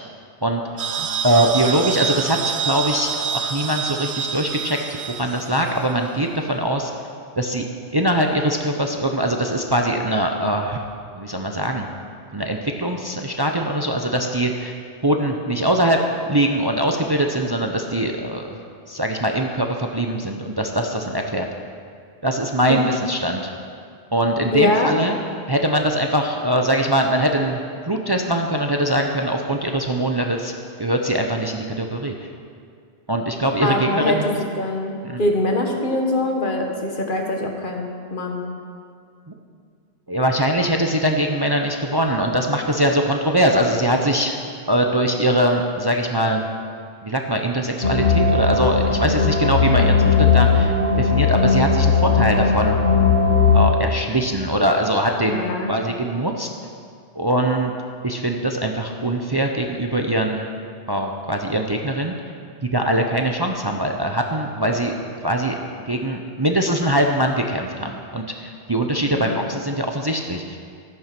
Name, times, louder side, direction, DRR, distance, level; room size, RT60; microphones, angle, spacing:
sound 1, 0.8-6.0, right 7 dB, 75° right, 1.1 m, -27 dB
voice 1, 1.0-6.9 7.4-7.6 7.9-10.8 11.1-11.9 12.3-14.8 15.0-16.0 16.3-18.6 18.9-21.5 22.2-23.5 24.1-25.2 25.5-27.6 27.9-32.1 33.1-34.3 35.0-35.2 40.1-44.4 44.7-46.5 47.0-52.8 53.5-56.5 57.1-57.7 58.0-60.5 60.9-62.1 62.7-64.9 65.2-65.6 65.9-70.6, right 1 dB, 25° right, 2 dB, 0.7 m, -22 dB
voice 2, 24.5-24.9 33.6-34.9 35.2-38.5 49.6-49.9 55.2-55.7 69.1-69.5, left 1 dB, 50° left, 2 dB, 1.5 m, -23 dB
sound 2, 47.8-53.7, left 5 dB, 75° left, 1.6 m, -17 dB
13.5 x 9.4 x 6.0 m, 2.2 s
omnidirectional pair, 1.1 m